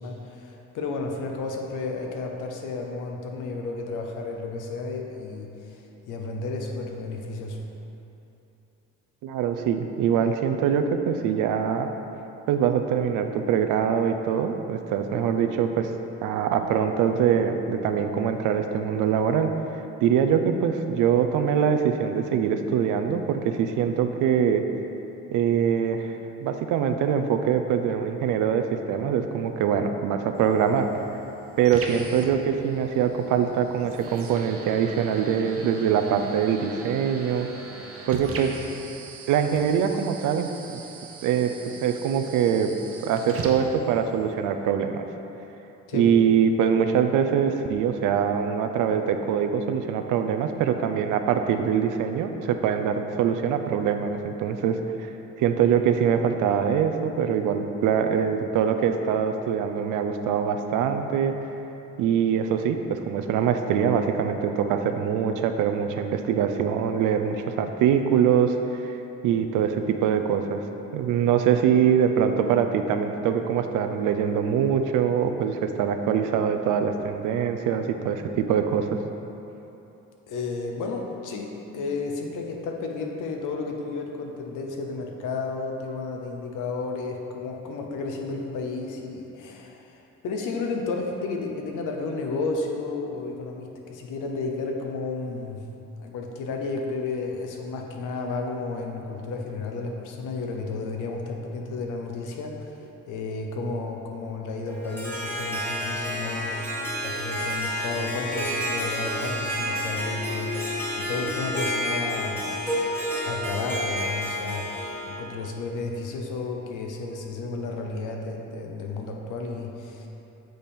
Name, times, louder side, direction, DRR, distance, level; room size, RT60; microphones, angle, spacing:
voice 1, 0.0-7.6 45.9-46.1 80.3-95.6 96.0-112.4 113.2-114.7 115.1-120.1, left 3 dB, 85° left, 2 dB, 0.8 m, -32 dB
voice 2, 9.2-11.9 12.5-15.9 16.2-19.5 20.0-24.6 25.3-30.9 31.6-37.5 38.1-38.7 39.3-40.8 41.2-41.5 41.8-42.7 43.0-45.0 45.9-55.1 55.4-61.3 62.0-68.6 68.8-69.0 69.2-70.6 70.9-78.9, right 8 dB, 90° right, 7 dB, 0.5 m, -23 dB
sound 1, 30.3-44.3, right 4 dB, 50° right, 0.7 m, -41 dB
Harp, 104.7-115.2, equal, 5° left, 1.4 m, -30 dB
7.7 x 3.4 x 4.2 m, 3.0 s
cardioid pair, 90°, 30 cm